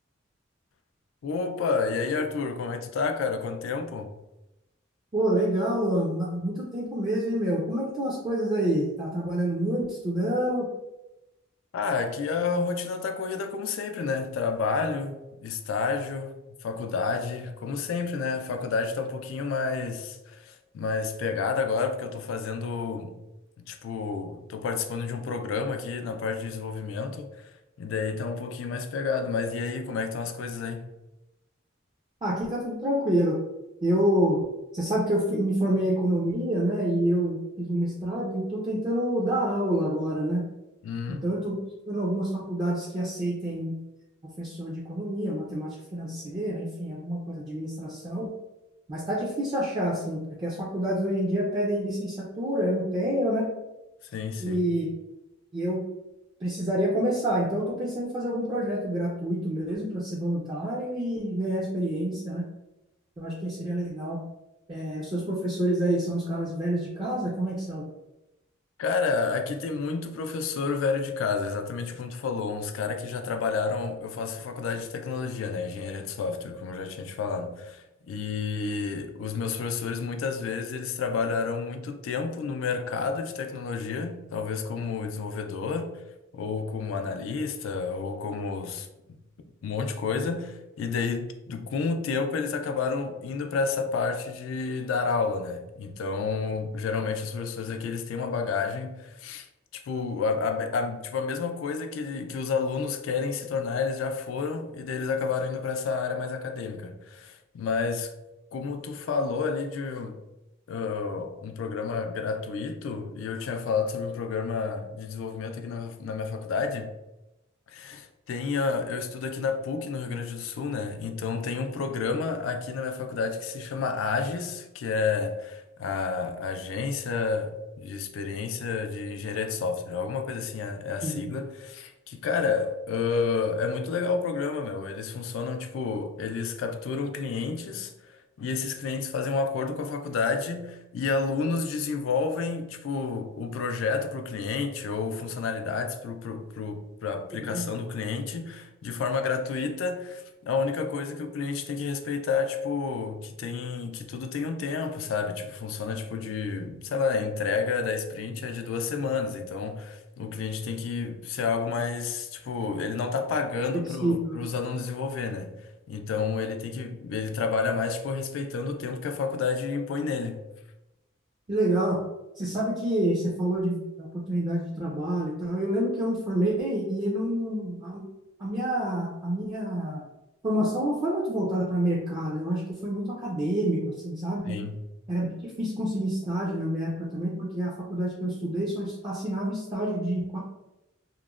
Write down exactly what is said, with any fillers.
Opa, e aí, Arthur, como é que tu tá, cara? Quanto tempo? Pô, legal, mano. Muito tempo mesmo, hein, meu? Como é que estão as coisas aí? Tá trabalhando muito, estudando? Ah, aqui a rotina tá corrida como sempre, né? Trabalho, estágio, faculdade, como sempre, né? A faculdade tá um pouquinho mais, mais pegada agora, porque eu tô fazendo, tipo, tô participando de um programa aqui na parte de desenvolvimento, e daí tá um pouquinho mais pegado. Mas e aí, como é que estão as coisas aí? Ah, aqui tá tudo tranquilo. Eu, você sabe que eu fi- me formei em economia, né? E eu fiz um mestrado e estou tentando dar aula agora, né? Então, eu Hum? estou buscando algumas faculdades que aceitem professor de economia, matemática financeira, enfim, alguma coisa de administração. Mas está difícil achar, assim, porque as faculdades hoje em dia pedem licenciatura, eu não tenho, né? Sim, sim. E, e eu precisaria começar. Então, eu estou pensando em fazer algum projeto gratuito mesmo, para ser voluntário e ganhar experiência, né? Eu acho que seria legal. É, os seus professores aí são os caras velhos de casa? Como é que são? Cara, aqui tem muito professor velho de casa, exatamente como tu falou, uns caras que já trabalharam. Eu faço faculdade de tecnologia, né? Engenharia de software, como eu já tinha te falado. E os meus professores, muitas vezes, eles trabalharam muito tempo no mercado de tecnologia, talvez como desenvolvedor, ou como analista, ou como s- um monte de coisa. E daí, do- com o tempo, eles acabaram indo para essa parte de dar aula, né? Então, geralmente, os professores aqui, eles têm uma bagagem. Tipo, a, a- a- tipo, a mesma coisa que, que os alunos querem se tornar, eles já foram, e daí eles acabaram indo para essa área mais acadêmica. Mas, como tu falou ali de ah, um programa gratuito, e eu tinha falado sobre um programa de desenvolvimento aqui na, na minha faculdade, tem, ah, eu estudo aqui na PUC, no Rio Grande do Sul, né? Então tem um programa aqui na minha faculdade que se chama AGES, que é a Agência de Experiência de Engenharia de Software, alguma coisa assim é é a Sim. sigla. Que, cara, ah, é muito legal o programa, meu. Eles funcionam, tipo, eles capturam clientes e esses clientes fazem um acordo com a faculdade e alunos desenvolvem, tipo, o projeto para o cliente ou funcionalidades para a aplicação do cliente de forma gratuita. A única coisa que o cliente tem que respeitar, tipo, que tem, que tudo tem um tempo, sabe? Tipo, funciona, tipo, de, sei lá, a entrega da sprint é de duas semanas, então o cliente tem que ser algo mais, tipo, ele não tá pagando para Flexível. os alunos desenvolver, né? Então ele tem que, ele trabalha mais, tipo, respeitando o tempo que a faculdade impõe nele. Que legal. Você sabe que você falou de oportunidade de trabalho e tal. Eu lembro que eu me formei e não, a, a minha, a minha formação não foi muito voltada para mercado. Eu acho que foi muito acadêmico, assim, sabe? Sim. Era bem difícil conseguir estágio na minha época também, porque a faculdade que eu estudei só assinava estágio de quatro.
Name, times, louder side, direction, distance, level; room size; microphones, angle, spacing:
voice 1, 1.2-4.2 11.7-16.3 16.6-23.2 23.6-27.5 27.8-30.8 40.8-41.2 54.1-54.7 68.8-86.0 86.3-88.9 89.6-99.5 99.7-108.1 108.5-110.2 110.7-116.9 117.7-170.4 184.4-184.8, left 5 dB, 75° left, 0.3 m, -30 dB
voice 2, 5.1-10.7 32.2-33.4 33.8-34.4 34.7-40.5 41.2-41.6 41.9-43.7 44.4-48.3 48.9-53.5 54.4-54.9 55.5-55.8 56.4-62.5 63.2-64.2 64.7-67.9 131.0-131.3 147.5-147.7 164.0-164.4 171.5-172.0 172.4-178.1 178.4-180.0 180.4-184.6 185.1-190.4, right 1 dB, 25° right, 0.4 m, -28 dB
2.9 x 2.1 x 2.4 m
head